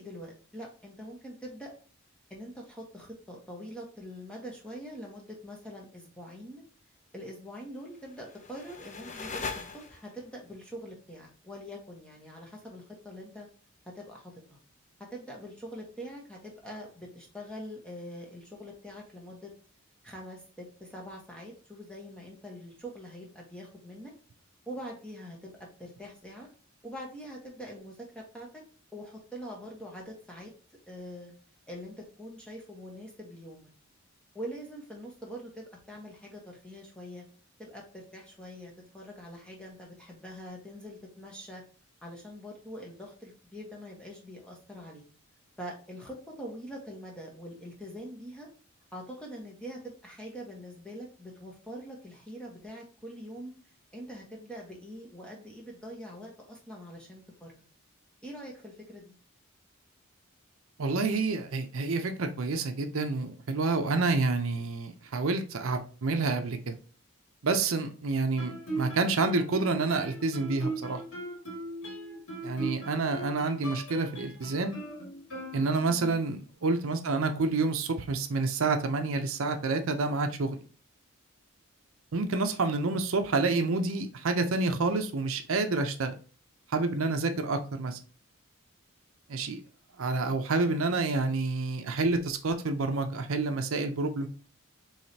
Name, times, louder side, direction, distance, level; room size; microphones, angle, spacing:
voice 1, 0.0-1.7 2.3-6.6 7.1-13.5 13.8-14.6 15.1-19.5 20.0-24.1 24.7-26.5 26.8-28.6 28.9-30.5 30.9-31.3 31.7-33.7 34.3-37.2 37.6-41.6 42.0-45.0 45.6-48.5 48.9-53.5 53.9-57.5 58.2-59.1, equal, 5° left, 1.2 m, -44 dB
sound 1, 7.9-10.3, left 4 dB, 35° left, 0.4 m, -40 dB
voice 2, 60.8-66.8 67.4-71.0 72.4-74.8 75.5-80.6 82.1-86.2 86.7-88.0 89.3-89.6 90.0-94.3, right 3 dB, 70° right, 0.6 m, -28 dB
Guitar, 68.4-76.1, right 2 dB, 75° left, 2.2 m, -39 dB
4.8 x 3.2 x 2.7 m
head